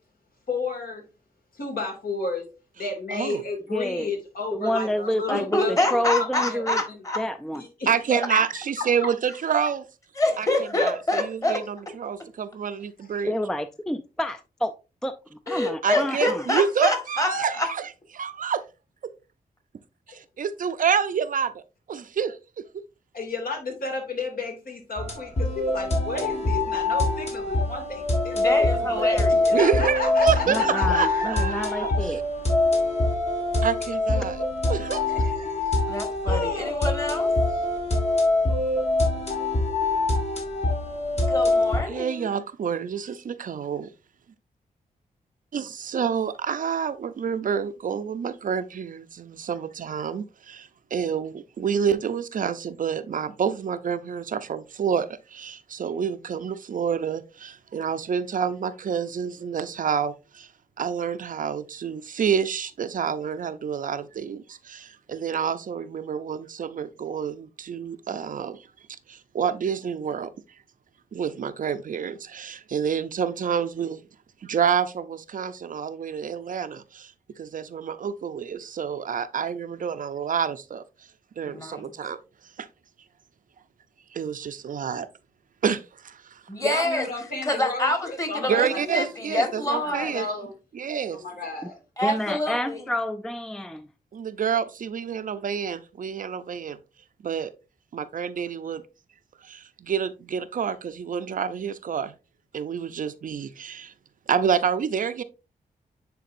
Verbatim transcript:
four two by fours that made oh, a bridge yeah. over one like that looked like with the trolls under it. That one. I cannot. She said with the trolls. I cannot. So you was waiting on the trolls to come from underneath the bridge. They were like three, five, four, four. Oh my God. It's too early, Yolanda. And Yolanda sat up in that back seat so quick because she was like, "What is this?" Now, no signal is one thing. That is hilarious. uh-uh. Not like that. I cannot. That's funny. Anyone else? Good morning. Hey, y'all. Good morning. This is Nicole. So I remember going with my grandparents in the summertime, and we lived in Wisconsin, but my both of my grandparents are from Florida. So we would come to Florida, and I would spend time with my cousins, and that's how I learned how to fish. That's how I learned how to do a lot of things. And then I also remember one summer going to uh, Walt Disney World with my grandparents. And then sometimes we'll drive from Wisconsin all the way to Atlanta because that's where my uncle lives. So I, I remember doing a lot of stuff during the summertime. It was just a lot. Yes, because I, I was thinking of Girl, yes, yes, that's Lord. Yes. Oh my God. And the Astro van. The girl, see, we didn't have no van. We didn't have no van. But my granddaddy would get a get a car because he wasn't driving his car. And we would just be, I'd be like, are we there yet?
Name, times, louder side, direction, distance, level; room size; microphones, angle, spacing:
voice 1, 0.5-1.0 1.5-2.5 2.8-6.0 6.5-6.6 7.6-8.4 8.8-9.1 13.0-13.2 17.2-17.6 23.1-29.2 29.5-32.1 35.1-35.8 36.3-36.9 37.5-37.6 86.6-89.0 89.3-90.5 91.1-91.8, left 3 dB, 70° left, 2.3 m, -32 dB
voice 2, 3.1-3.4 7.9-9.8 10.4-10.5 10.8-13.4 15.8-17.8 18.1-18.6 20.1-21.6 21.9-22.4 29.5-32.2 33.6-34.4 34.7-35.2 41.9-43.9 45.5-60.5 60.8-68.6 69.1-70.3 71.1-74.0 74.4-77.1 77.4-80.8 81.4-82.2 82.6-82.7 84.1-85.1 85.6-86.2 88.5-90.3 90.7-91.2 94.1-96.8 97.2-97.5 97.9-98.8 99.5-102.1 102.5-103.9 104.3-105.2, right 7 dB, 60° right, 0.5 m, -28 dB
voice 3, 3.7-4.1 4.5-6.8 7.2-7.6 13.3-14.7 15.0-16.4 30.5-32.2 34.2-34.3 92.0-93.8, equal, 5° left, 0.3 m, -28 dB
voice 4, 5.3-7.2 10.2-11.6 15.5-17.3 17.6-17.7 28.3-29.6 35.9-37.3 41.1-42.3 81.4-81.8 86.5-87.1 87.5-90.1 92.0-92.9, left 1 dB, 20° left, 1.6 m, -26 dB
sound 1, 25.0-41.8, left 2 dB, 45° left, 1.7 m, -24 dB
9.3 x 3.9 x 2.5 m
wide cardioid pair, 115°, 16 cm